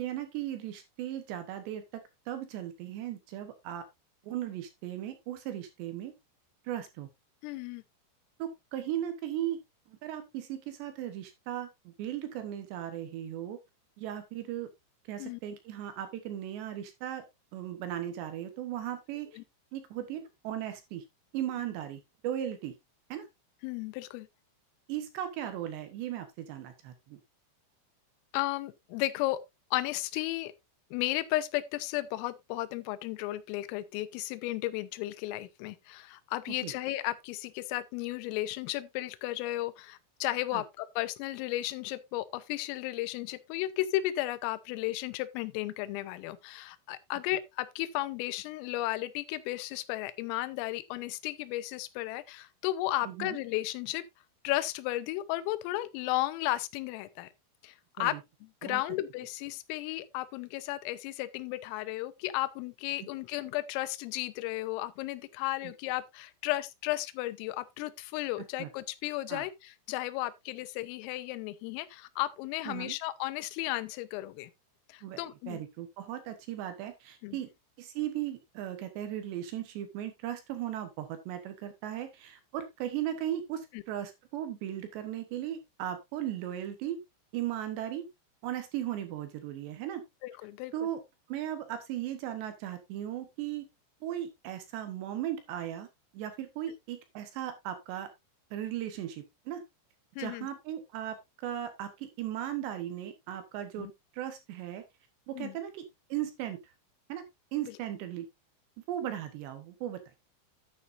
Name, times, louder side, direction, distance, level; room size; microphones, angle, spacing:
voice 1, 0.0-3.8 4.2-6.1 6.7-7.1 8.4-9.6 9.9-13.6 14.0-14.7 15.1-17.2 17.5-19.4 19.7-21.0 21.3-22.7 23.1-23.3 24.9-27.2 36.6-36.7 40.5-40.6 53.1-53.4 58.0-58.2 58.6-58.8 65.6-65.7 68.6-68.7 69.3-69.4 72.7-72.9 75.0-77.5 77.8-87.0 87.3-88.0 88.4-90.0 90.7-91.0 91.3-93.7 94.0-95.9 96.1-98.1 98.5-99.6 100.2-101.2 101.4-103.9 104.1-104.8 105.3-106.6 107.1-107.2 107.5-108.3 108.9-110.0, right 11 dB, 70° right, 2.9 m, -37 dB
voice 2, 7.4-7.8 15.2-15.4 19.3-19.4 23.6-24.3 28.3-29.4 29.7-30.5 30.9-54.1 54.4-57.3 57.6-74.5 74.9-75.6 77.2-77.4 83.7-83.8 90.2-90.7 100.2-100.5 103.8-103.9 105.4-105.6 107.6-107.8, left 16 dB, 80° left, 3.3 m, -34 dB
10.0 x 9.5 x 2.6 m
omnidirectional pair, 6.0 m